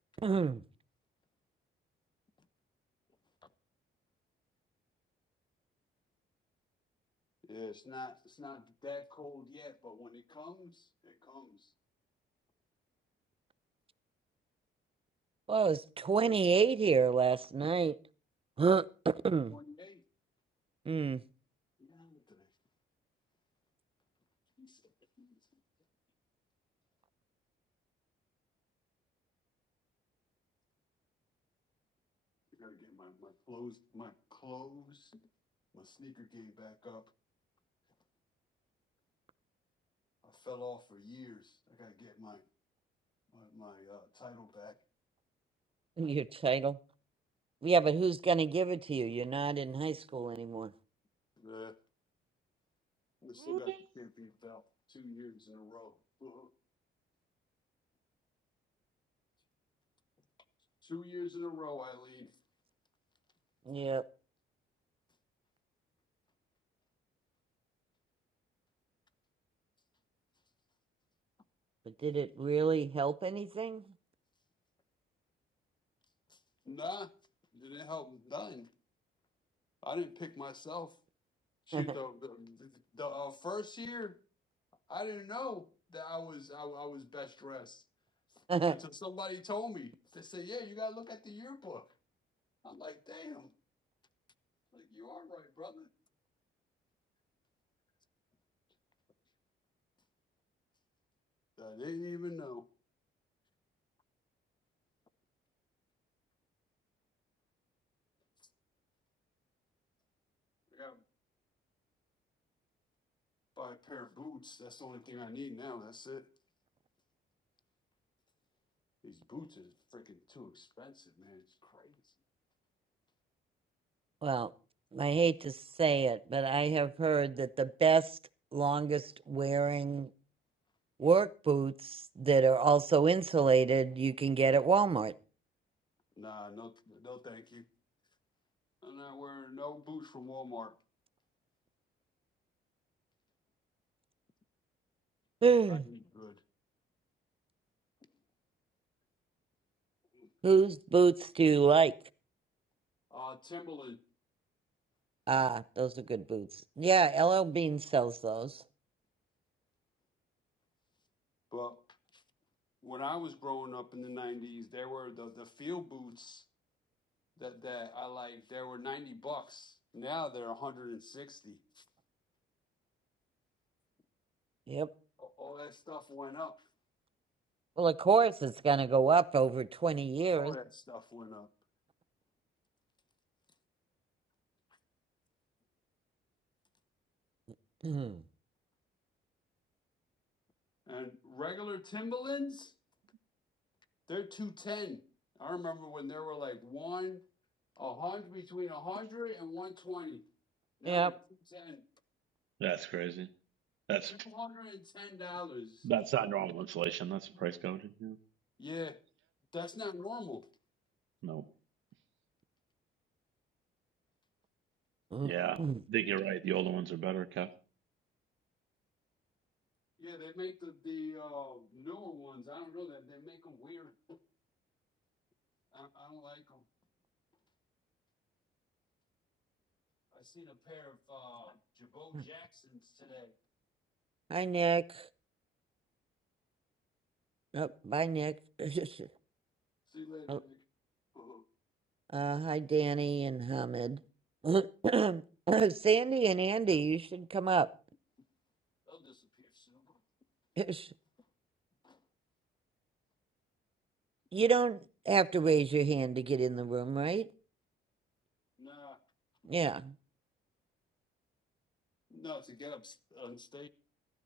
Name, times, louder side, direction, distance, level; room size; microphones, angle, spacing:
voice 1, 0.2-0.6 15.5-17.9 18.6-19.6 20.9-21.2 46.0-46.8 47.6-50.7 63.7-64.0 72.0-73.8 81.7-81.8 88.5-88.8 124.2-124.5 124.9-128.2 128.5-130.1 131.0-135.1 145.4-145.8 150.4-151.9 155.3-156.5 156.8-158.6 174.7-174.9 177.8-180.6 187.8-188.2 200.9-201.1 215.1-215.3 215.6-215.8 232.1-232.2 234.3-235.1 237.5-239.1 240.3-240.4 242.1-244.0 244.4-247.7 250.6-250.9 254.3-254.8 255.1-257.3 259.5-259.9, right 5 dB, 30° right, 0.7 m, -29 dB
voice 2, 7.4-11.7 19.5-20.0 21.8-22.5 24.6-24.8 25.2-25.3 32.6-35.3 35.7-37.0 40.2-42.4 43.3-44.8 51.4-51.8 53.2-54.6 54.9-56.5 60.8-62.3 76.3-76.4 76.7-77.1 77.5-78.7 79.8-81.0 81.7-84.2 84.9-87.8 88.4-91.9 92.6-93.5 94.7-95.9 101.6-102.7 110.7-111.0 113.6-116.3 119.0-122.0 136.2-137.7 138.8-140.8 145.7-146.4 150.1-150.3 153.1-154.0 161.5-161.8 162.1-162.2 162.8-166.4 167.4-171.8 175.2-176.7 180.4-181.5 190.9-192.7 194.1-195.0 195.4-197.2 197.8-200.2 200.8-201.2 201.5-201.9 204.0-205.9 208.6-209.0 209.5-210.5 220.0-224.2 225.7-226.6 230.1-233.3 239.9-240.6 241.1-241.4 248.9-249.9 251.8-252.0 258.6-259.0 262.1-263.7, left 3 dB, 20° left, 1.0 m, -45 dB
voice 3, 53.4-53.8 202.6-203.3 203.9-204.1 205.8-208.2 211.2-211.4 215.2-215.6 215.9-217.5, right 12 dB, 80° right, 1.1 m, -34 dB
15.5 x 13.5 x 4.3 m
cardioid pair, 90°, 20 cm